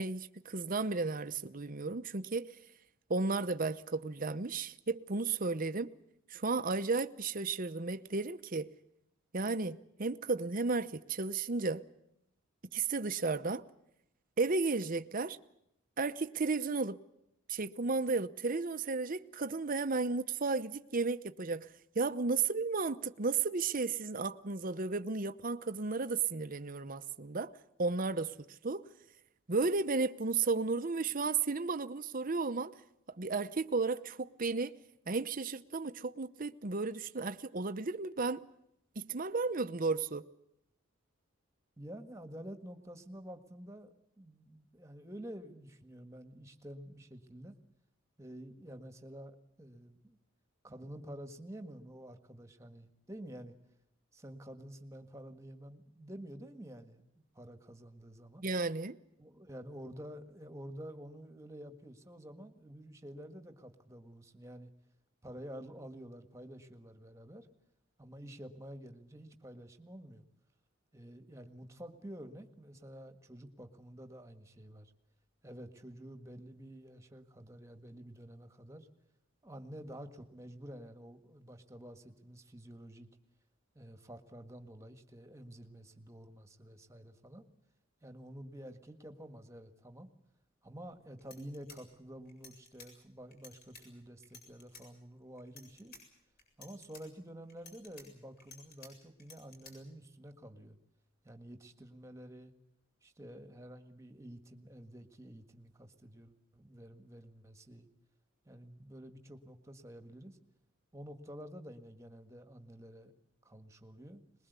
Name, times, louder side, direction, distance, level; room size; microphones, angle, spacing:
voice 1, 0.0-2.5 3.1-5.9 6.3-8.7 9.3-11.9 12.7-13.6 14.4-15.4 16.0-17.0 17.5-21.7 21.9-27.5 27.8-28.9 29.5-32.8 33.1-34.8 35.1-38.5 39.0-40.2 58.4-59.0, right 4 dB, 40° right, 0.8 m, -33 dB
voice 2, 41.8-47.6 48.2-50.2 50.6-53.6 54.1-58.4 59.2-64.7 65.2-67.5 68.0-70.2 70.9-74.9 75.4-78.9 79.4-83.1 83.8-87.5 88.0-90.1 90.6-95.9 96.6-100.8 101.2-102.5 103.0-107.9 108.5-110.4 110.9-113.1 113.4-114.2, right 1 dB, 15° right, 1.7 m, -49 dB
sound 1, 90.8-90.9 91.2-92.9 93.3-93.8 94.2-94.8 95.4-96.0 96.4-97.0 97.5-98.9 99.2-99.7, left 4 dB, 45° left, 7.7 m, -54 dB
22.5 x 21.5 x 8.2 m
head